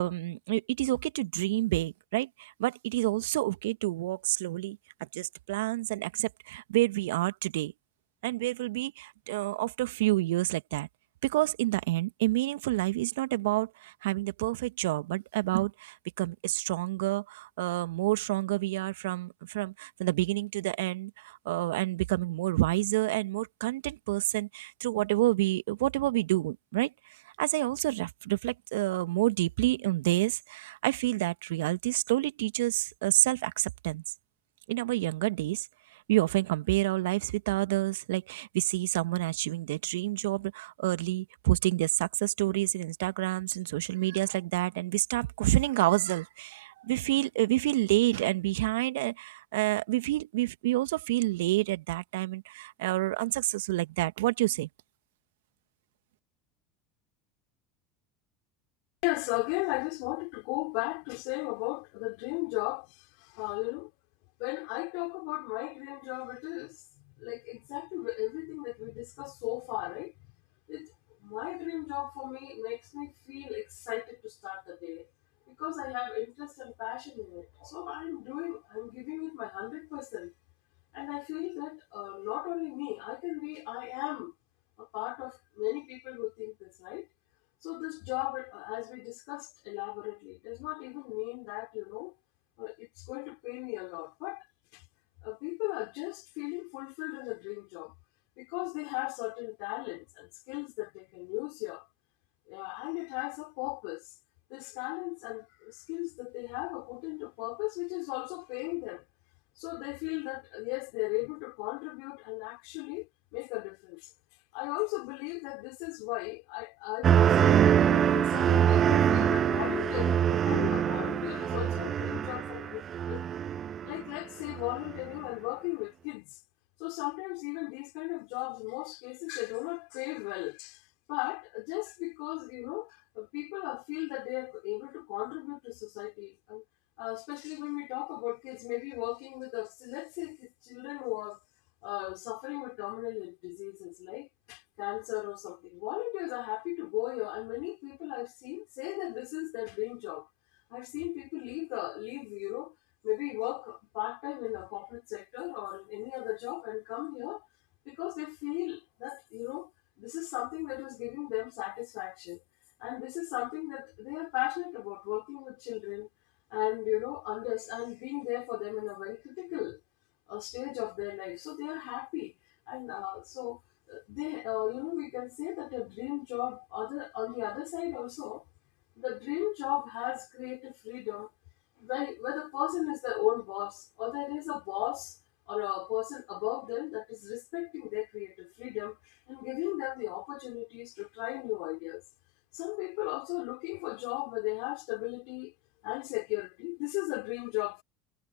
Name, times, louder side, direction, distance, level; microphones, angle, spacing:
voice 1, 0.0-4.8 5.1-7.7 8.2-10.9 11.2-34.0 34.7-35.7 35.9-54.7, right 18 dB, 70° right, 1.7 m, -28 dB
voice 2, 59.0-63.9 64.4-70.1 70.7-70.9 71.2-75.1 75.5-80.3 80.9-84.3 84.8-87.1 87.6-92.1 92.6-94.5 94.7-94.8 95.2-97.9 98.4-101.9 102.5-104.1 104.5-109.1 109.6-114.1 114.5-123.2 123.8-126.4 126.8-130.8 131.1-136.6 137.0-141.4 141.8-150.3 150.7-152.7 153.0-157.5 157.8-159.7 160.0-162.4 162.8-166.1 166.5-169.8 170.3-172.3 172.7-173.6 173.9-178.4 179.0-181.3 181.8-185.2 185.5-192.0 192.5-195.5 195.8-197.8, left 35 dB, 60° left, 4.9 m, -36 dB
sound 1, 117.0-124.1 124.5-125.0, right 9 dB, 40° right, 0.4 m, -25 dB
hypercardioid pair, 75°, 0 cm